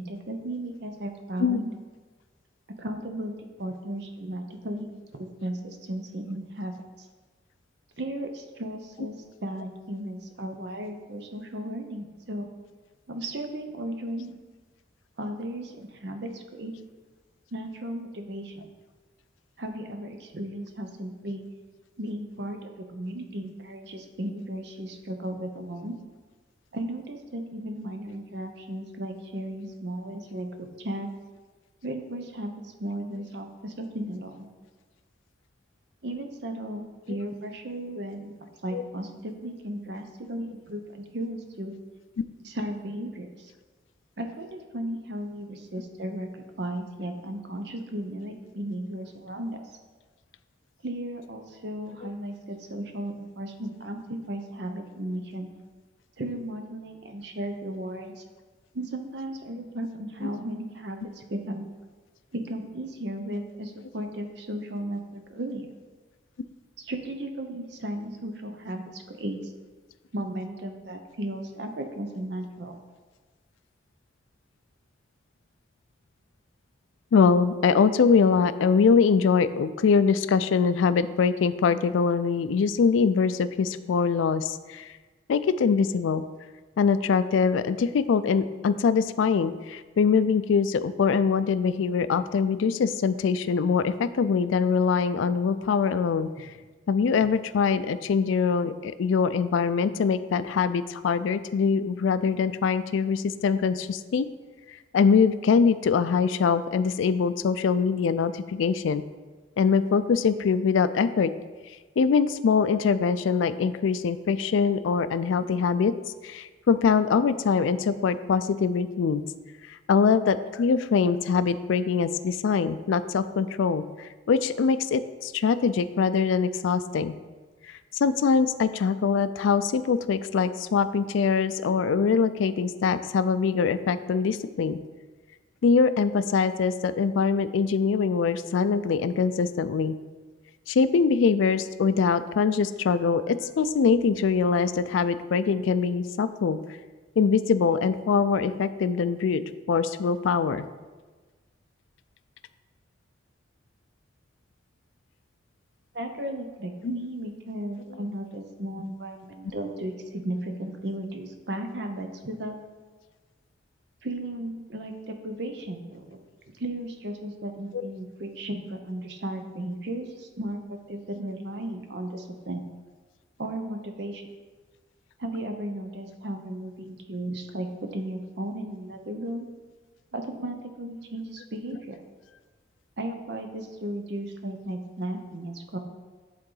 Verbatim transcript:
Definitely, because I found accountability partners dramatically improve consistency in habits. Clear stresses that humans are wired for social learning. So, observing or joining others in habits creates natural motivation. Have you ever experienced how simply being part of a community encourages behaviors you struggle with alone? I noticed that even minor interactions like sharing small wins or a group chat reinforce habits more than self-discipline alone. Even subtle peer pressure, when applied positively, can drastically improve adherence to desired behaviors. I find it funny how we resist direct advice yet unconsciously mimic behaviors around us. Clear also highlights that social reinforcement amplifies habit formation through modeling and shared rewards. And sometimes I reflect on how many habits become become easier with a supportive social network earlier. Strategically designing social habits creates momentum that feels effortless and natural. Well, I also realize I really enjoy clear discussion and habit breaking, particularly using the inverse of his four laws. Make it invisible, unattractive, difficult, and unsatisfying. Removing cues for unwanted behavior often reduces temptation more effectively than relying on willpower alone. Have you ever tried uh, changing your, your environment to make bad habits harder to do rather than trying to resist them consciously? I moved candy to a high shelf and disabled social media notification, and my focus improved without effort. Even small intervention like increasing friction or unhealthy habits compound over time and support positive routines. I love that clear frames habit breaking as design, not self control, which makes it strategic rather than exhausting. Sometimes I chuckle at how simple tweaks like swapping chairs or relocating stacks have a bigger effect on discipline. Clear emphasizes that environment engineering works silently and consistently, shaping behaviors without conscious struggle. It's fascinating to realize that habit breaking can be subtle, invisible, and far more effective than brute force willpower. That really clicked me because I noticed small environmental tweaks significantly reduce bad habits without feeling like deprivation. Clear stresses that remove friction for undesired behaviors is more effective than relying on discipline or motivation. Have you ever noticed how removing cues, like putting your phone in another room, automatically changes behavior? I apply this to reduce late night snacking and scrolling.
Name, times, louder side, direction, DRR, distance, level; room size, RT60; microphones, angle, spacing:
voice 1, 0.0-1.7 2.8-6.7 8.0-12.5 13.1-14.4 15.2-16.7 17.5-18.7 19.6-21.4 22.0-26.0 26.7-31.1 31.8-32.5 32.8-34.5 36.0-38.3 38.6-41.7 42.4-43.5 44.2-49.6 50.8-55.5 56.2-58.2 58.7-61.7 62.3-65.7 66.8-69.5 70.1-72.8 155.9-162.6 164.0-166.2 166.6-172.6 173.4-174.2 175.2-179.5 180.1-182.0 183.0-185.8, right 1 dB, 60° right, 5 dB, 0.7 m, -35 dB
voice 2, 77.1-84.8 85.3-86.2 86.8-96.3 96.9-104.3 104.9-109.0 109.6-111.3 112.0-115.9 116.2-119.2 119.7-127.1 127.7-134.8 135.6-139.9 140.7-146.6 147.2-149.4 149.7-150.6, left 5 dB, 85° left, 13 dB, 0.3 m, -23 dB
10.5 x 3.7 x 3.9 m, 1.3 s
head